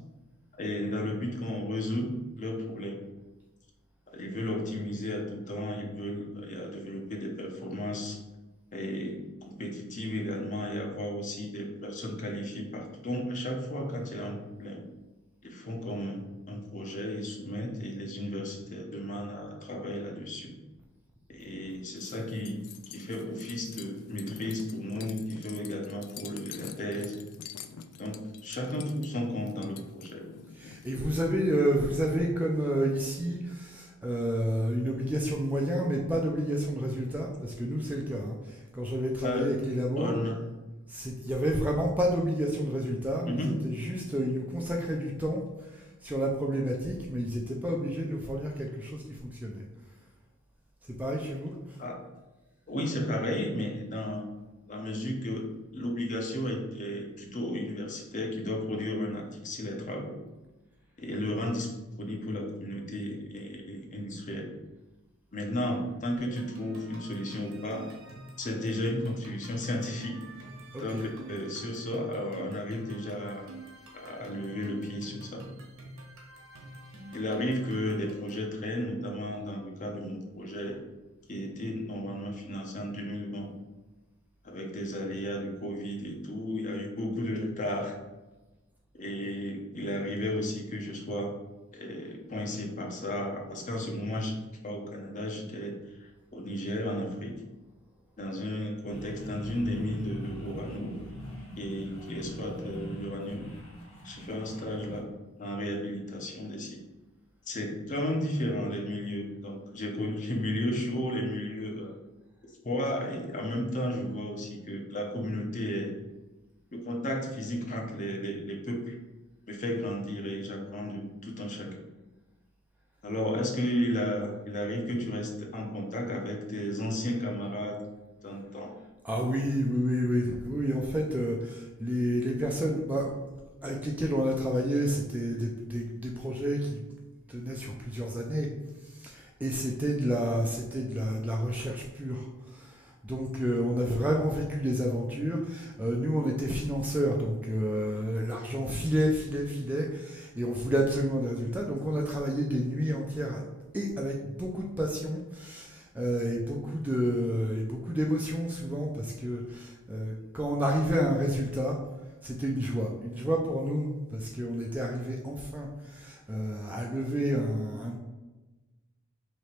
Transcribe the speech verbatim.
Et dans le but qu'on résout leurs problèmes. Ils veulent optimiser à tout temps, ils veulent euh, développer des performances et compétitives également et avoir aussi des personnes qualifiées partout. Donc, à chaque fois, quand il y a un problème, ils font comme un projet, ils soumettent et les universitaires demandent à travailler là-dessus. Et c'est ça qui, qui fait office de maîtrise pour nous, qui fait également pour lever la thèse. Donc, chacun trouve son compte dans le projet. Et vous avez, euh, vous avez comme euh, ici euh, une obligation de moyens, mais pas d'obligation de résultat, parce que nous, c'est le cas. Hein. Quand j'avais travaillé euh, avec les labos, il n'y avait vraiment pas d'obligation de résultat. Mm-hmm. C'était juste, ils nous consacraient du temps sur la problématique, mais ils n'étaient pas obligés de nous fournir quelque chose qui fonctionnait. C'est pareil chez vous? Ah, oui, c'est pareil, mais dans la mesure que l'obligation est plutôt universitaire qui doit produire un article sur les travaux et le rendre disponible pour la communauté industrielle. Maintenant, tant que tu trouves une solution ou pas, c'est déjà une contribution scientifique. Okay. Donc, euh, sur ça, on arrive déjà à, à lever le pied sur ça. Il arrive que des projets traînent, notamment dans le cas de mon projet qui a été normalement financé en deux mille vingt. Avec des aléas de Covid et tout, il y a eu beaucoup de retard. Et il arrivait aussi que je sois eh, coincé par ça, parce qu'en ce moment, je n'étais pas au Canada, j'étais au Niger, en Afrique, dans un contexte, dans une des mines de, de Orano, et qui exploite l'uranium. Je fais un stage là, en réhabilitation des sites. C'est quand même différent, les milieux. Donc, j'ai connu les milieux chauds, les milieux euh, froids, et en même temps, je vois aussi que la communauté est le contact physique entre les, les, les peuples me fait grandir et j'apprends de tout un chacun. Alors, est-ce qu'il il arrive que tu restes en contact avec tes anciens camarades d'un temps? Ah oui, oui, oui, oui. Oui, en fait, euh, les, les personnes bah, avec lesquelles on a travaillé, c'était des, des, des projets qui tenaient sur plusieurs années et c'était de la, c'était de la, de la recherche pure. Donc euh, on a vraiment vécu les aventures. Euh, nous, on était financeurs, donc euh, l'argent filait, filait, filait, et on voulait absolument des résultats. Donc on a travaillé des nuits entières et avec beaucoup de passion euh, et beaucoup de, et beaucoup d'émotions souvent, parce que euh, quand on arrivait à un résultat, c'était une joie, une joie pour nous, parce qu'on était arrivé enfin euh, à lever un, un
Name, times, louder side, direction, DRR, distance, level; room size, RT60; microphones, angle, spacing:
voice 1, 0.6-2.1 2.4-3.0 4.1-8.2 8.7-14.8 15.4-20.5 21.3-22.6 22.9-27.1 28.0-30.2 39.2-39.5 40.0-40.4 43.3-43.5 51.8-51.9 52.7-54.2 54.7-55.5 55.7-60.2 61.0-64.5 65.3-67.9 68.4-70.2 70.8-73.4 73.9-75.4 77.1-80.8 81.3-83.5 84.4-88.0 88.9-91.3 91.7-94.3 94.6-97.4 98.2-100.9 101.6-103.5 104.0-105.1 105.4-106.8 107.5-111.9 112.6-116.0 116.7-118.9 119.5-121.8 123.0-127.8 128.2-128.7, left 1 dB, 35° left, 1 dB, 0.7 m, -34 dB
sound 1, 22.0-31.4, left 7 dB, 85° left, 0.3 m, -46 dB
voice 2, 30.5-40.1 40.9-49.6 51.0-51.8 70.7-71.1 129.0-133.2 133.6-136.8 137.3-138.5 138.8-153.5 153.7-161.8 162.2-168.0, equal, 10° right, -1 dB, 0.3 m, -30 dB
sound 2, 66.2-78.5, right 2 dB, 65° right, 1.0 m, -48 dB
sound 3, 98.9-105.0, equal, 70° left, 1.1 m, -42 dB
3.2 x 2.9 x 4.4 m, 1.1 s
head